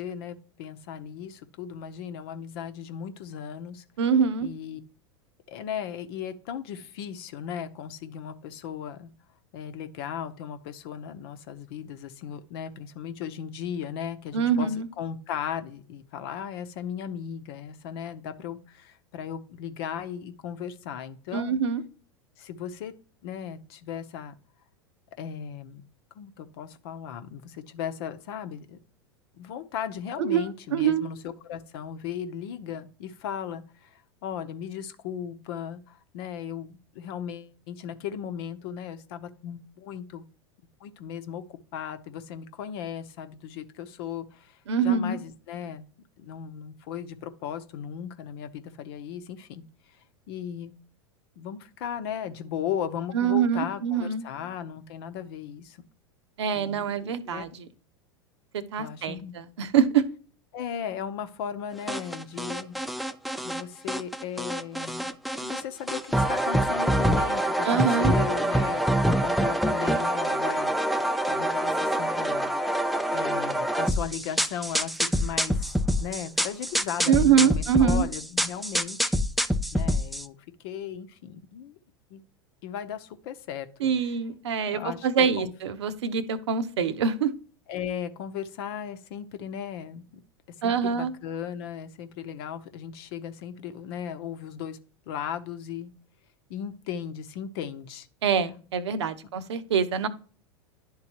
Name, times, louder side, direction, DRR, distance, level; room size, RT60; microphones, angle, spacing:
voice 1, 0.0-3.8 4.4-4.8 5.5-9.1 9.5-21.6 22.4-22.9 23.2-24.4 25.2-25.8 26.1-28.8 29.4-40.2 40.8-41.4 41.7-45.8 46.2-49.6 50.3-50.7 51.4-55.8 56.5-57.5 58.8-59.3 60.5-62.8 63.4-65.1 65.4-68.8 69.2-70.8 71.3-72.5 73.1-75.7 76.0-79.2 79.7-80.4 80.6-81.8 82.1-82.2 82.6-84.1 84.6-85.5 87.7-90.0 90.6-94.8 95.1-95.9 96.5-98.1, left 8 dB, 60° left, 9 dB, 0.9 m, -36 dB
voice 2, 4.0-4.5 14.3-14.9 21.3-21.8 30.2-31.1 44.7-45.2 53.1-54.2 56.4-57.5 58.7-60.0 67.6-68.1 77.1-78.0 83.8-87.3 90.6-91.1 98.2-100.1, right 7 dB, 75° right, 10 dB, 0.8 m, -24 dB
sound 1, 61.9-63.6 63.9-65.6 65.9-80.3, equal, ahead, 0.4 m, -26 dB
11.0 x 3.8 x 2.9 m, 0.39 s
hypercardioid pair, 90°, 14 cm